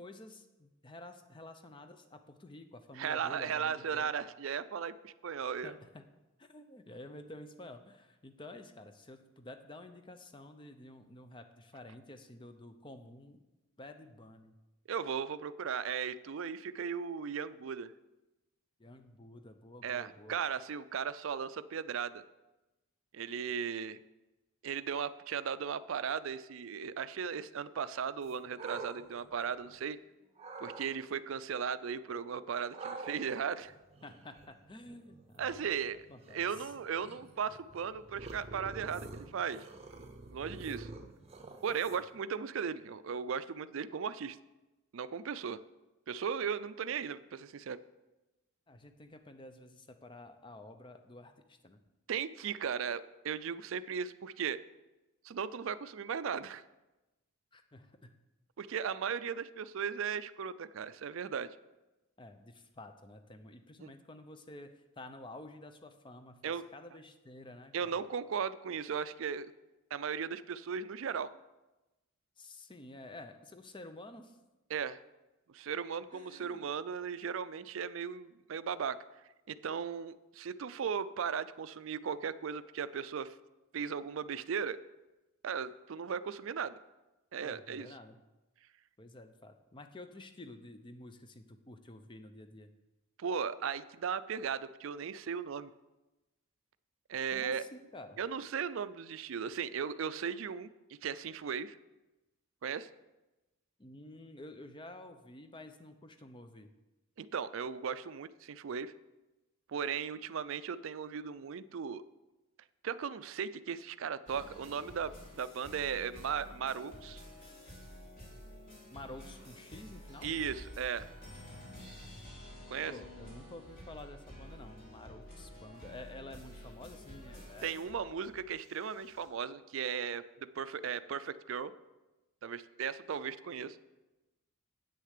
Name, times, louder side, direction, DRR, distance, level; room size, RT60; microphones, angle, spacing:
voice 1, 0.0-4.1 5.6-6.1 6.4-13.5 13.8-14.5 18.8-20.4 34.0-35.6 36.1-36.7 37.0-37.2 48.7-51.8 57.5-58.2 62.2-68.0 72.4-74.4 76.1-76.7 87.4-88.2 89.0-92.7 97.3-98.2 103.8-106.7 118.9-120.3 122.9-127.7, left 1 dB, 25° left, 8 dB, 0.6 m, -51 dB
voice 2, 3.0-5.8 14.9-17.9 19.8-22.2 23.1-24.0 24.6-30.0 30.6-33.7 35.4-36.0 36.3-39.7 39.9-40.9 41.6-44.4 44.9-45.6 46.1-47.8 52.1-54.6 55.2-56.6 58.6-61.6 63.8-63.9 66.4-66.7 67.7-69.5 69.9-71.3 74.7-75.0 75.5-79.0 79.5-83.3 83.7-84.8 85.4-86.8 87.3-87.9 93.2-95.7 97.1-97.6 98.2-101.7 102.6-102.9 107.2-108.9 109.7-112.0 112.8-117.2 120.2-121.1 122.7-122.9 127.6-131.7 132.4-133.8, right 7 dB, 70° right, 15 dB, 0.4 m, -37 dB
sound 1, 28.2-29.9 30.4-30.9 32.7-42.2, right 3 dB, 30° right, 0.7 m, -48 dB
sound 2, 114.3-127.8, equal, 45° left, 3.6 m, -50 dB
sound 3, 123.6-129.3, equal, 90° left, 3.5 m, -62 dB
8.5 x 6.6 x 6.6 m, 1.0 s
head